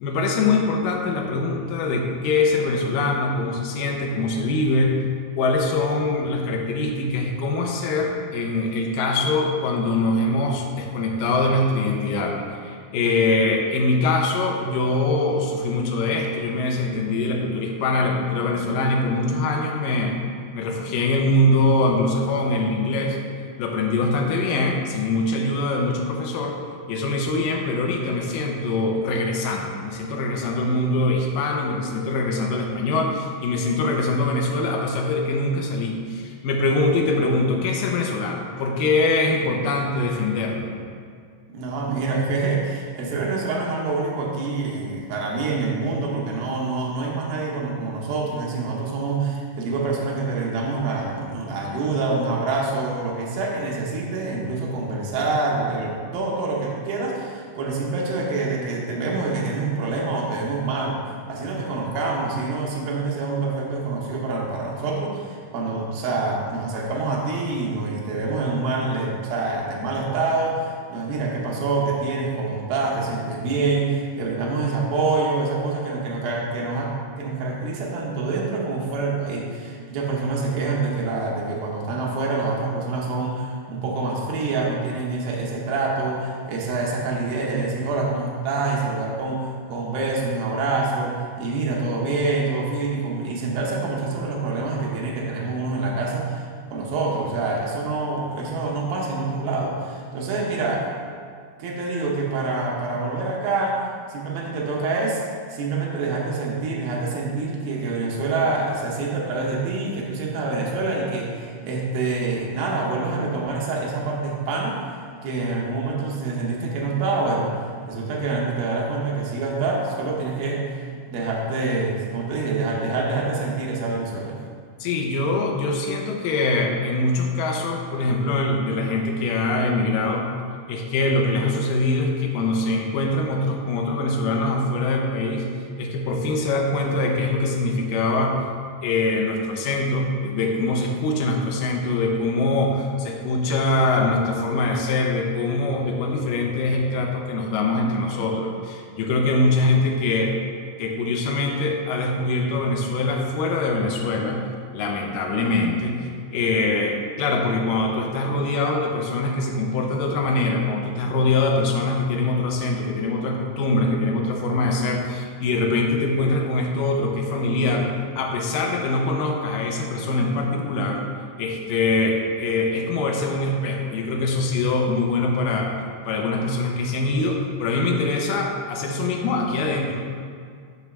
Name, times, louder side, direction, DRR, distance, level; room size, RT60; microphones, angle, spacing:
voice 1, 0.0-5.0 5.4-20.2 20.5-23.2 23.6-26.6 26.9-40.7 124.8-130.3 130.7-135.5 135.8-138.4 138.8-150.4 150.8-154.4 154.7-171.0 171.4-175.7 176.1-180.0, left 2 dB, 80° left, 1 dB, 2.3 m, -23 dB
voice 2, 41.5-61.0 61.3-100.9 101.6-105.2 105.5-124.4, right 3 dB, 90° right, -2 dB, 2.7 m, -26 dB
6.8 x 3.1 x 5.9 m, 2.1 s
omnidirectional pair, 4.0 m